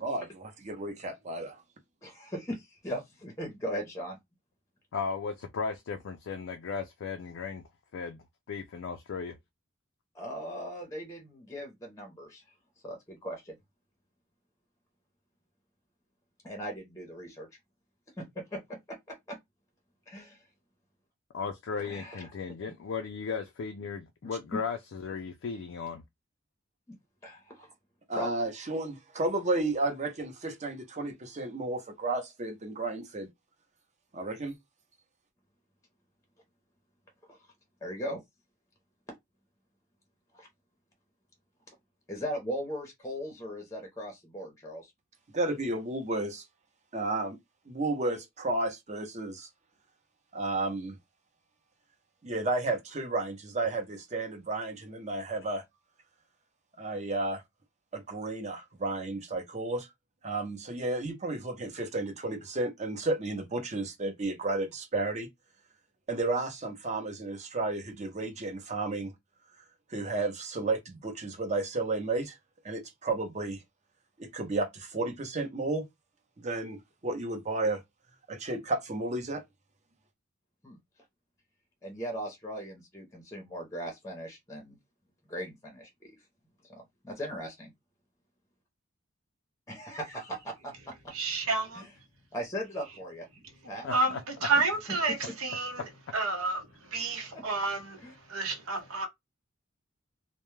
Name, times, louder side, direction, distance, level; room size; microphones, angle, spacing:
voice 1, 0.0-1.6 28.1-33.3 34.1-34.5 45.3-46.4 46.9-47.4 47.7-49.5 50.3-51.0 52.2-55.6 56.8-57.4 57.9-59.9 60.2-65.3 66.1-69.1 69.9-72.4 72.6-73.6 74.2-75.9 76.4-76.8 77.0-77.8 78.3-79.4, right 2 dB, 35° right, 0.6 m, -32 dB
voice 2, 2.0-4.2 10.1-12.4 12.8-13.6 16.4-17.5 18.2-19.0 19.3-19.4 20.1-20.4 21.8-22.3 27.2-27.7 28.1-28.3 37.3-37.4 37.8-38.2 40.3-40.5 42.1-44.9 80.6-80.8 81.8-84.8 85.3-86.1 86.7-87.7 89.7-91.1 91.7-91.9 92.3-93.3 93.7-93.9 95.3-95.4 97.3-97.4 98.0-98.1, equal, 15° left, 0.6 m, -39 dB
voice 3, 4.9-7.6 7.9-9.4 21.3-26.0 93.8-94.5, left 5 dB, 60° left, 0.3 m, -36 dB
voice 4, 91.1-91.8 93.9-95.8 96.1-96.6 96.9-98.0 98.3-99.1, right 3 dB, 90° right, 0.8 m, -29 dB
2.2 x 2.1 x 3.1 m
head